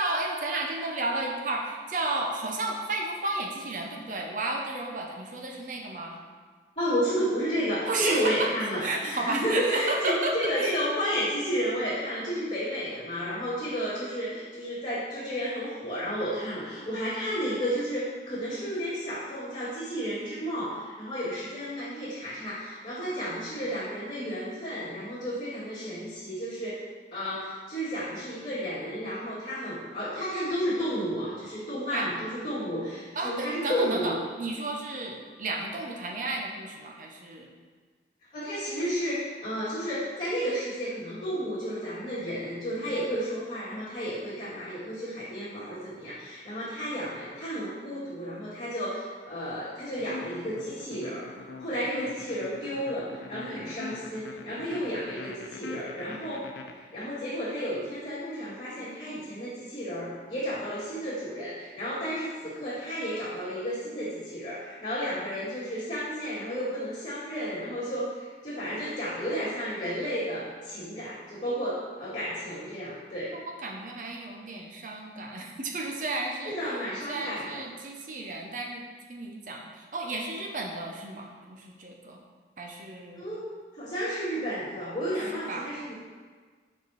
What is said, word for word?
哎，咱俩真能聊到一块儿，叫好像翻译成荒野机器人，对不对？Wild Robot，你说的是那个吗？啊，我说的不是这个，不是，这个我也看了。好吧。这这个这个荒野机器人我也看了，这是北美的嘛，然后这个就是就是在就这边很火，然后我看了。我还看了一个就是可能是有点小众，叫《机器人之梦》，然后有时间的话你可以查查。然后它讲的是两个人的缘分，然后就非常的神奇，就是呃，就是讲的是一个人，然后他很呃，他他们都是动物啊，就是动漫嘛，都是动物，就哦，等他是等等等等，动物你说是两个动物谈恋爱的故事吗？还是呃，它其实是呃，就是在那个世界，可能动物就是咱们的人，就是它也会说话，然后它也会干嘛，也会去海边玩儿怎么样。然后他养了他很孤独，然后他就呃，他就养了一个机器人儿，后来这个机器人儿丢了，然后他很伤心，然后他又养了一个机器人儿，然后然后结果他有一天在路上发现他以前的机器人儿也找到了新的主人，然后但是此刻他也找到了一个新的机器人儿，然后两个人就是相见，然后又不能相认，然后就就反正就讲的有点像人类的情感，就包括呃感情这样，对。那我感觉还有点伤感，就是虽然是是的，蛮虽然伤感的。是机器人，但是听你讲，哦，也是日本的是吗？就是这个还是嗯，好像是日本的，我有点是忘记它吧？是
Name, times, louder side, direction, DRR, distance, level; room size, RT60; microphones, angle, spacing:
voice 1, 0.0-6.2 7.9-8.5 8.8-10.7 31.9-32.1 33.2-37.6 73.3-76.8 77.1-78.8 79.1-82.2 82.6-83.2 85.2-85.7, right 2 dB, 45° right, 0 dB, 0.8 m, -33 dB
voice 2, 6.8-26.8 27.1-34.2 38.3-51.3 51.6-73.4 76.5-77.6 83.1-83.5 83.7-85.9, equal, 35° left, -13 dB, 2.1 m, -32 dB
sound 1, 50.0-56.7, left 3 dB, 85° left, 0.7 m, -42 dB
6.7 x 4.4 x 4.8 m, 1.5 s
head